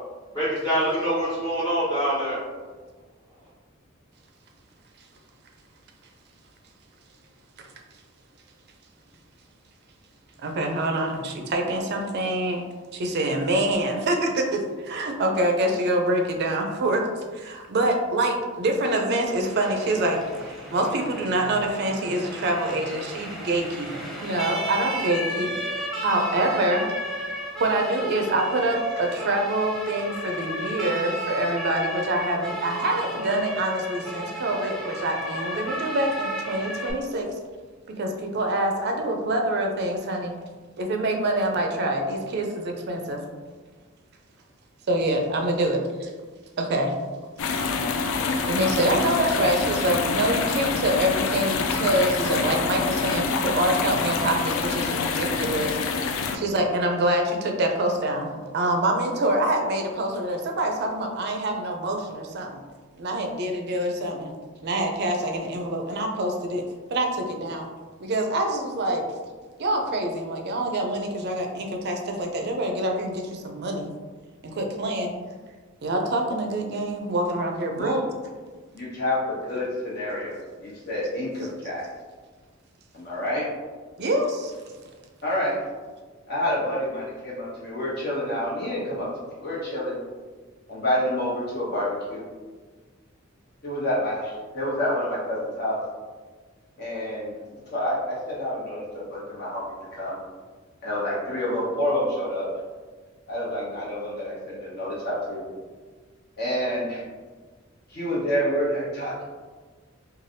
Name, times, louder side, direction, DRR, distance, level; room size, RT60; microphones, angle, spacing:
voice 1, 0.3-2.4, equal, 20° left, -11 dB, 0.9 m, -25 dB
voice 2, 10.4-12.7 12.9-17.0 17.3-25.7 26.0-26.8 27.6-37.3 38.0-40.3 40.8-43.2 44.9-46.1 46.6-46.9 48.5-55.8 56.3-58.3 58.5-62.6 63.0-64.3 64.6-66.6 66.9-67.7 68.0-69.0 69.6-73.9 74.4-75.1 75.8-78.0 84.0-84.5, right 1 dB, 55° right, 3 dB, 0.4 m, -25 dB
Siren, 19.2-36.9, right 1 dB, ahead, 0.5 m, -34 dB
sound 1, 47.4-56.4, left 4 dB, 85° left, 0.3 m, -26 dB
voice 3, 78.7-81.8 82.9-83.4 85.2-85.6 86.3-89.1 89.4-90.0 90.7-92.2 93.6-95.8 96.8-97.3 97.7-99.7 99.9-100.2 100.8-102.5 103.3-105.4 106.4-107.0 107.9-109.2, left 1 dB, 55° left, -7 dB, 1.2 m, -28 dB
3.2 x 2.3 x 2.6 m, 1.4 s
head